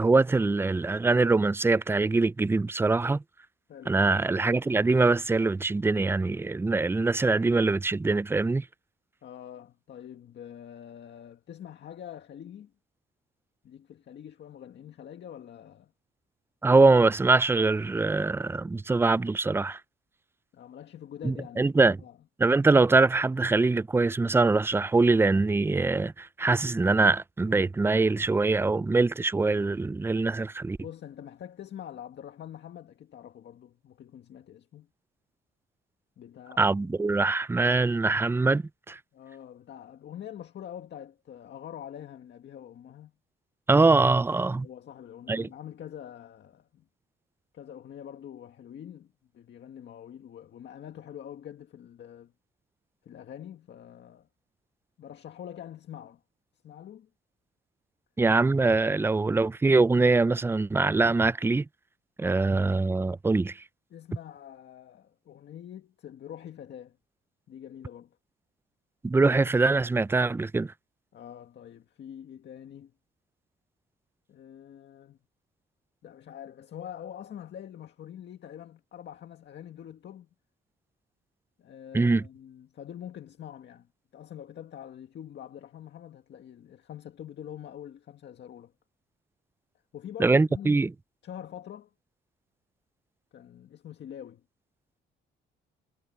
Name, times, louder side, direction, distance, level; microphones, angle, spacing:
voice 1, 0.0-3.2 3.9-8.7 16.6-19.8 21.2-22.0 22.4-30.8 36.6-39.0 43.7-44.7 45.3-45.5 58.2-61.7 62.2-63.6 69.0-70.7 81.9-82.2 90.2-90.9, right 3 dB, 10° right, 0.4 m, -23 dB
voice 2, 3.7-4.0 9.2-12.7 13.6-15.9 20.5-22.2 30.8-34.9 36.2-36.9 39.1-43.1 44.6-46.9 47.5-52.3 53.0-54.3 55.0-56.2 56.6-57.1 63.9-67.0 67.5-68.2 71.1-72.9 74.3-75.2 76.0-80.3 81.6-88.7 89.9-90.9 91.2-91.9 93.3-94.4, left 10 dB, 60° left, 1.8 m, -45 dB
cardioid pair, 90°, 20 cm